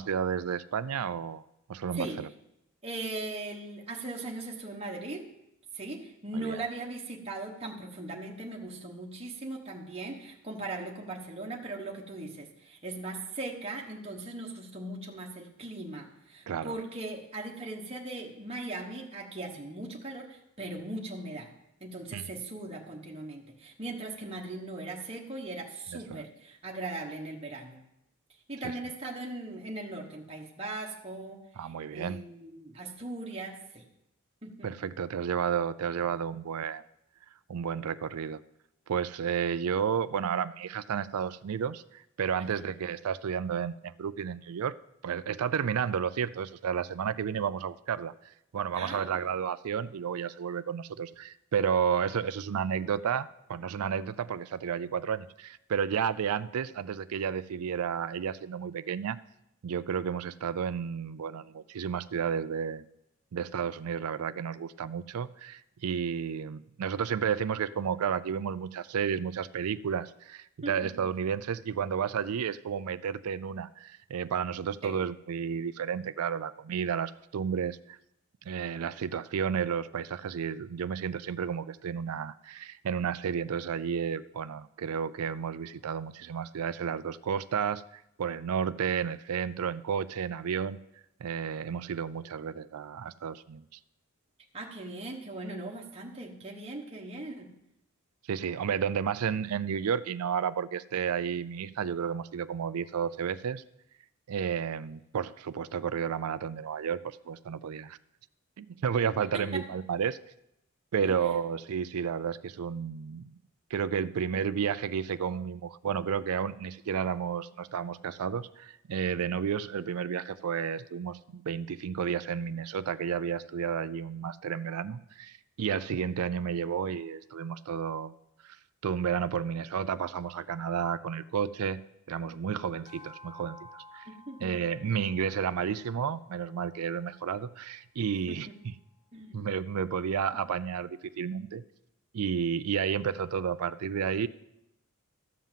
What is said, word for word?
ciudades de España o, o solo en Barcelona? Sí, el- hace dos años estuve en Madrid, sí, Muy no la bien. había visitado tan profundamente, me gustó muchísimo también, comparable con Barcelona, pero lo que tú dices, es más seca, entonces nos gustó mucho más el clima, Claro, porque a diferencia de Miami, aquí hace mucho calor, pero mucha humedad. Entonces se mm, suda continuamente. Mientras que Madrid no era seco y era eso es. súper agradable en el verano. Y Sí, también he sí. estado en, en el norte, en País Vasco, Ah, muy bien. en Asturias, sí. Perfecto, te has llevado, te has llevado un buen, un buen recorrido. Pues eh, yo, bueno, ahora mi hija está en Estados Unidos, pero antes de Ajá. que está estudiando en, en Brooklyn, en New York, pues está terminando, lo cierto es, o sea, la semana que viene vamos a buscarla. Bueno, vamos a ver la Ah, graduación y luego ya se vuelve con nosotros. Pero eso, eso es una anécdota, pues no es una anécdota porque se ha tirado allí cuatro años, pero ya de antes, antes de que ella decidiera, ella siendo muy pequeña, yo creo que hemos estado en, bueno, en muchísimas ciudades de de Estados Unidos, la verdad que nos gusta mucho. Y nosotros siempre decimos que es como, claro, aquí vemos muchas series, muchas películas y tal, estadounidenses, y cuando vas allí es como meterte en una. Eh, para nosotros todo es sí. muy diferente, claro, la comida, las costumbres, eh, las situaciones, los paisajes, y yo me siento siempre como que estoy en una, en una serie. Entonces allí, eh, bueno, creo que hemos visitado muchísimas ciudades en las dos costas, por el norte, en el centro, en coche, en avión. Eh, hemos ido muchas veces a, a Estados Unidos. Ah, qué bien, qué bueno, no, bastante, qué bien, qué bien. Sí, sí, hombre, donde más en, en New York, y no ahora porque esté ahí mi hija, yo creo que hemos ido como diez o doce veces. Eh, por supuesto, he corrido la maratón de Nueva York, por supuesto, no podía, no podía faltar en mi palmarés. Pero sí, sí, la verdad es que es un... Creo que el primer viaje que hice con mi mujer, bueno, creo que aún ni siquiera éramos, no estábamos casados, eh, de novios, el primer viaje fue, estuvimos veinticinco días en Minnesota, que ella había estudiado allí un máster en verano, y al siguiente año me llevó y estuvimos todo, todo un verano por Minnesota, pasamos a Canadá con el coche, éramos muy jovencitos, muy jovencitos. Eh, mi inglés era malísimo, menos mal que lo he mejorado, y me, me podía apañar difícilmente. Y, y ahí empezó todo. A partir de ahí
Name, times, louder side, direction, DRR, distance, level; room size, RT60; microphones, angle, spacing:
voice 1, 0.0-1.4 1.7-2.3 6.3-6.6 16.5-16.8 22.1-22.2 25.9-26.2 31.6-32.2 34.6-36.8 37.5-38.4 38.9-44.7 45.0-48.1 48.5-59.2 59.6-62.9 63.3-78.0 78.5-90.8 91.2-93.8 98.3-103.6 104.3-108.0 108.6-110.2 110.9-113.3 113.7-128.1 128.4-128.6 128.8-131.8 132.1-134.1 134.4-138.7 139.3-141.6 142.1-144.3, right 7 dB, 80° right, 15 dB, 0.4 m, -32 dB
voice 2, 2.8-5.2 5.7-21.5 21.8-27.8 28.5-33.9 34.4-34.7 42.4-42.7 48.7-49.3 70.6-70.7 74.8-75.0 94.5-97.5 109.3-109.6 111.0-111.2 134.1-134.7 138.1-138.5 139.1-139.4, right 2 dB, 25° right, -1 dB, 1.2 m, -39 dB
sound 1, 132.8-137.4, left 2 dB, 70° left, 3.1 m, -54 dB
14.0 x 5.6 x 7.4 m, 0.84 s
head